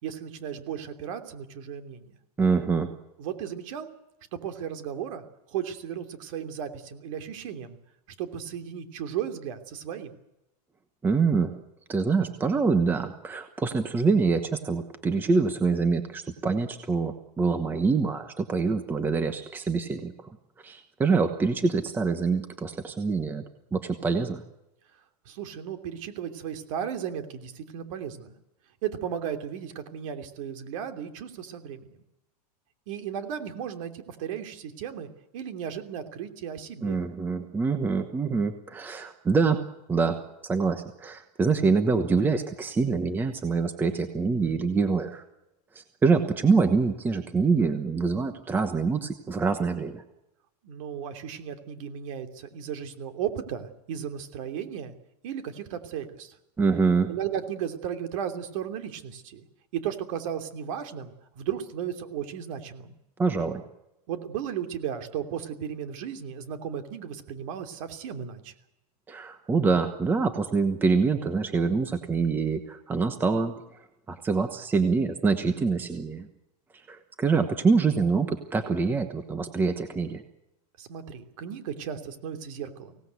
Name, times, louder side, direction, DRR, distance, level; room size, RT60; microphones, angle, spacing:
voice 1, 0.0-2.1 3.2-3.9 4.3-7.8 8.2-10.1 25.3-28.3 28.8-32.0 32.9-37.0 50.6-54.9 55.2-56.4 57.1-59.4 59.7-62.9 64.1-68.5 80.8-83.0, right 9 dB, 55° right, 7 dB, 3.0 m, -35 dB
voice 2, 2.4-2.9 11.0-11.6 11.9-20.1 20.6-23.4 23.7-24.4 36.8-39.6 39.9-45.2 45.7-50.0 56.6-57.1 63.2-63.6 69.1-73.8 74.1-76.3 76.9-80.2, right 4 dB, 10° right, 8 dB, 1.1 m, -25 dB
24.5 x 18.0 x 8.3 m, 0.89 s
supercardioid pair, 165°, 20 cm